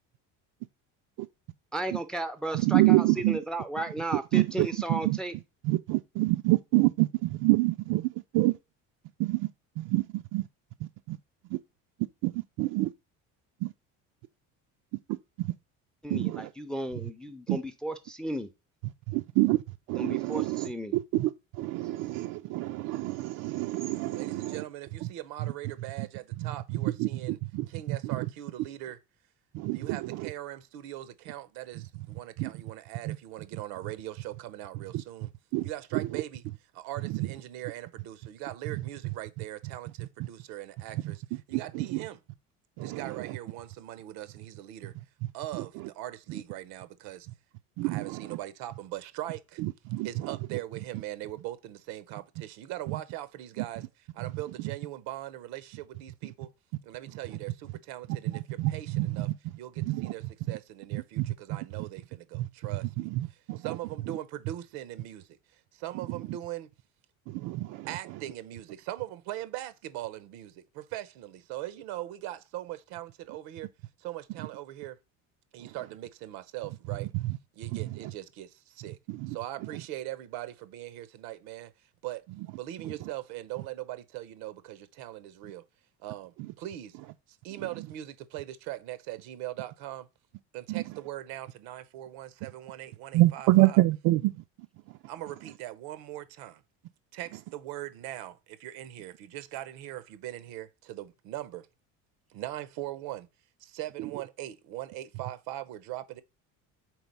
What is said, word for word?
I ain't gonna cap, bro. Strikeout season is out right now. fifteen song tape. Me like you gonna you gonna be forced to see me. You're gonna be forced to see me. Ladies and gentlemen, if you see a moderator badge at the top, you are seeing King S R Q, the leader. You have the K R M Studios account. That is one account you want to add if you want to get on our radio show coming out real soon. You got Strike Baby, an artist, an engineer, and a producer. You got Lyric Music right there, a talented producer and an actress. You got D M. This guy right here won some money with us, and he's the leader of the Artist League right now because I haven't seen nobody top him. But Strike is up there with him, man. They were both in the same competition. You got to watch out for these guys. I done built a genuine bond and relationship with these people. And let me tell you, they're super talented. And if you're patient enough, you'll get to see their success in the near future because I know they finna go. Trust me. Some of them doing producing in music. Some of them doing acting in music. Some of them playing basketball in music professionally. So as you know, we got so much talented over here, so much talent over here. And you start to mix in myself, right? You get it just gets sick. So I appreciate everybody for being here tonight, man. But believe in yourself and don't let nobody tell you no because your talent is real. Um, please email this music to play this track next at gmail dot com and text the word now to nine four one, seven one eight, one eight five five. I'm going to repeat that one more time. Text the word now if you're in here. If you just got in here or if you've been in here to the number nine four one, seven one eight, one eight five five. We're dropping it.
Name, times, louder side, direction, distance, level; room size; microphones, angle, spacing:
voice 1, 1.7-5.3 16.0-18.5 20.0-20.9, right 1 dB, ahead, 0.4 m, -34 dB
voice 2, 2.6-3.4 4.3-5.2 5.6-8.6 9.2-9.5 9.8-10.4 10.8-11.2 11.5-11.6 12.2-12.9 13.6-13.7 15.4-15.5 16.1-16.5 17.5-17.6 19.1-19.6 19.9-20.7 21.1-24.6 25.0-25.1 25.4-25.5 26.0-26.1 26.4-28.3 29.5-30.3 32.4-32.5 33.0-33.2 34.7-34.8 35.5-36.2 37.0-37.3 38.7-38.8 40.0-40.3 40.9-41.1 41.5-42.1 42.8-43.4 45.5-45.9 46.3-46.4 47.8-48.4 49.6-50.6 52.9-53.0 53.6-53.7 54.2-54.3 57.3-57.4 58.3-59.3 59.8-60.1 60.9-61.8 62.3-63.8 66.1-66.4 67.3-68.2 74.4-74.5 75.6-75.7 77.0-77.4 77.6-78.0 79.1-79.8 82.8-82.9 86.4-86.5 87.6-87.9 90.7-90.9 93.1-94.4 104.0-104.1, right 19 dB, 65° right, 0.5 m, -28 dB
voice 3, 24.1-27.4 27.7-29.0 29.7-35.3 35.6-36.4 36.7-41.2 41.5-42.2 42.8-44.9 45.3-47.3 47.8-49.6 50.0-53.8 54.1-56.5 56.8-59.3 59.6-62.9 63.6-65.3 65.8-66.7 67.9-73.7 74.0-75.0 75.5-77.1 77.6-79.0 79.3-81.7 82.0-82.2 82.6-85.6 86.0-87.0 87.4-90.1 90.5-93.8 95.1-96.6 97.1-101.7 102.3-103.3 103.6-106.2, right 14 dB, 85° right, 0.9 m, -40 dB
4.6 x 4.1 x 5.3 m
cardioid pair, 140°, 35 cm